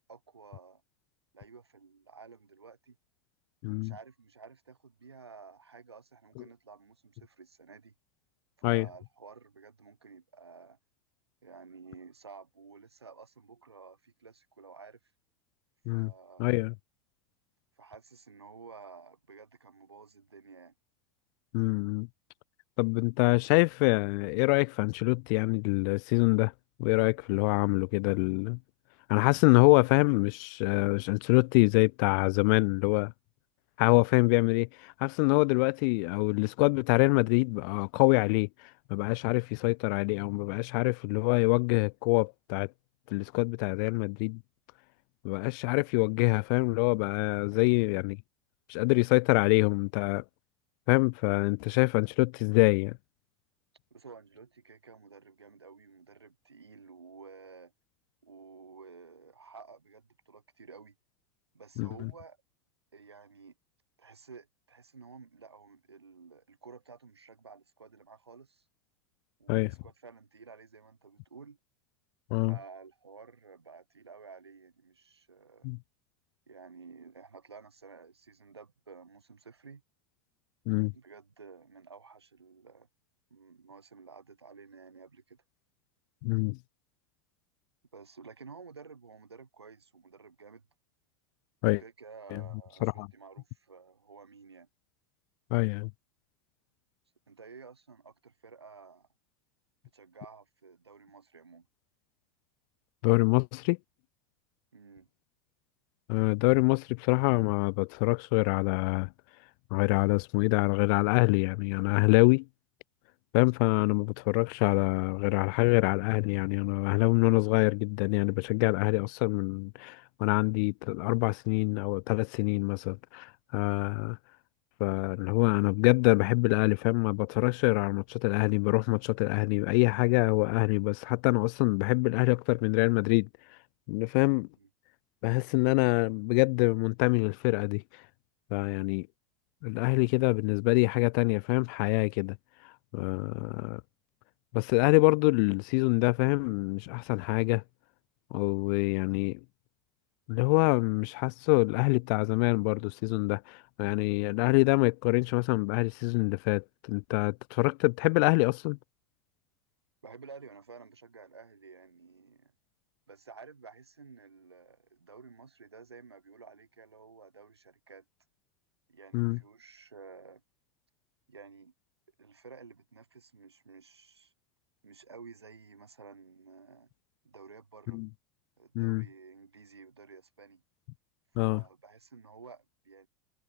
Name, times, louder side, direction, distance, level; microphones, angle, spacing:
voice 1, 0.1-0.8 1.3-3.0 3.7-7.9 8.6-10.8 11.4-15.0 15.9-16.6 17.8-20.7 39.5-39.7 47.5-47.9 53.9-57.7 58.2-60.9 61.5-62.4 62.9-63.5 64.0-68.6 69.4-71.6 72.4-75.7 76.5-79.8 80.9-82.9 83.3-85.4 87.9-90.7 91.7-94.7 97.3-99.1 99.9-101.7 104.7-105.1 134.6-134.7 138.6-138.9 143.4-143.5 160.0-162.5 163.1-168.0 168.9-170.4 171.3-171.7 172.2-174.3 174.8-176.9 177.2-178.0 178.6-180.6 181.4-183.1, right 5 dB, 80° right, 8.0 m, -52 dB
voice 2, 16.4-16.7 21.5-22.1 22.8-26.5 26.8-28.6 29.1-33.1 33.8-38.5 38.9-42.7 43.1-44.4 45.2-48.2 48.7-50.2 50.9-53.0 61.8-62.1 69.5-69.7 72.3-72.6 75.6-75.8 80.7-80.9 86.2-86.6 91.6-91.8 92.3-92.4 92.8-93.1 95.5-95.9 103.0-103.8 106.1-109.1 109.7-112.4 113.3-124.2 124.8-133.3 133.9-134.5 135.2-137.8 138.5-139.0 139.6-142.4 142.9-143.8 144.5-147.6 148.3-149.4 150.3-158.8 169.1-169.4 177.9-178.1 178.7-179.0 181.4-181.6, left 33 dB, 50° left, 1.1 m, -25 dB
figure-of-eight pair, 85°, 13 cm